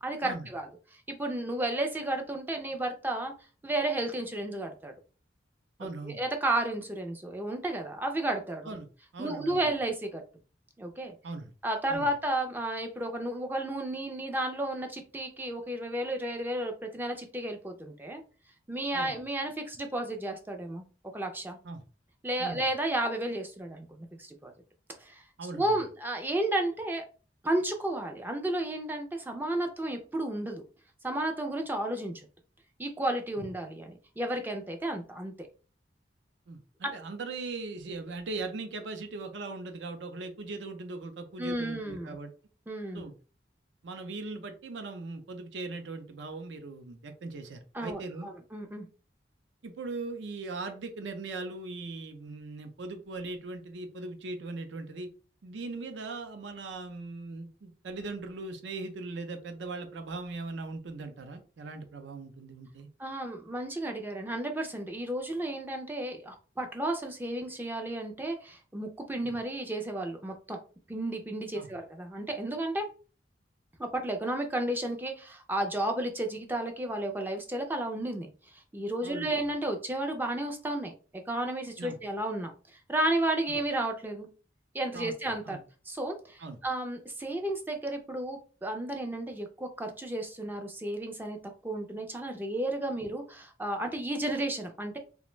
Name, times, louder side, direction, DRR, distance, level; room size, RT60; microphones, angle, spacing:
voice 1, 0.0-0.7 1.1-3.3 3.6-4.9 5.8-8.8 9.2-10.2 10.8-11.1 11.6-18.2 18.7-20.8 21.1-21.6 22.2-24.5 25.0-25.2 25.5-27.0 27.4-30.6 31.0-32.2 32.8-35.5 41.4-42.2 42.7-43.1 47.7-48.9 63.0-70.6 70.9-72.9 73.8-80.9 81.3-82.5 82.9-84.3 84.7-85.6 85.9-91.4 91.6-95.0, right 1 dB, 10° right, 4 dB, 0.3 m, -32 dB
voice 2, 5.8-6.2 8.6-8.9 9.1-9.7 11.2-11.5 11.9-12.1 18.9-19.2 21.6-21.8 22.4-22.6 25.4-25.8 33.4-33.5 36.5-42.3 42.9-43.1 43.8-48.3 49.6-55.1 55.4-62.9 69.2-69.3 71.6-71.7 79.0-79.4 81.8-82.0 84.9-85.1 85.4-85.6 86.4-86.6, right 3 dB, 80° right, 7 dB, 0.5 m, -39 dB
2.5 x 2.1 x 3.0 m, 0.36 s
head